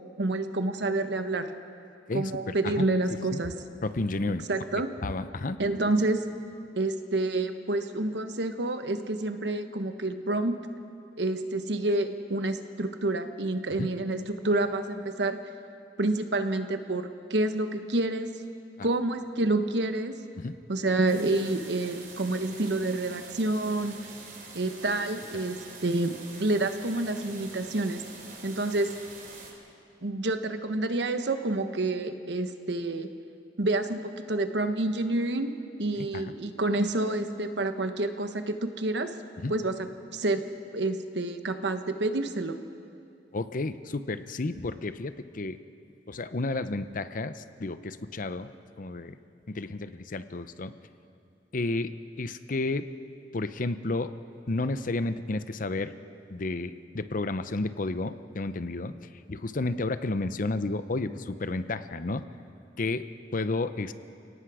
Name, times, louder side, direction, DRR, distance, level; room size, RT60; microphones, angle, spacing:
voice 1, 0.2-1.5 2.1-3.6 4.5-4.9 5.6-6.2 6.7-10.5 11.2-15.4 16.0-18.3 18.8-20.2 20.7-24.0 24.5-25.6 25.8-28.0 28.4-28.9 30.0-33.1 33.6-34.0 34.3-39.1 39.5-40.4 40.7-42.6, right 2 dB, 75° right, 8 dB, 1.2 m, -28 dB
voice 2, 2.1-2.8 3.3-3.4 3.8-4.4 5.0-5.6 13.8-13.9 18.8-18.9 20.4-20.6 36.0-36.4 39.4-39.5 43.3-45.6 46.1-48.5 48.8-49.2 49.5-50.7 51.5-51.9 52.2-52.9 53.3-54.1 54.5-55.9 56.3-59.0 59.3-62.2 62.8-63.9, left 2 dB, 50° left, 12 dB, 0.7 m, -31 dB
sound 1, 21.1-29.5, right 4 dB, 55° right, 3.3 m, -46 dB
29.5 x 18.0 x 4.9 m, 2.5 s
head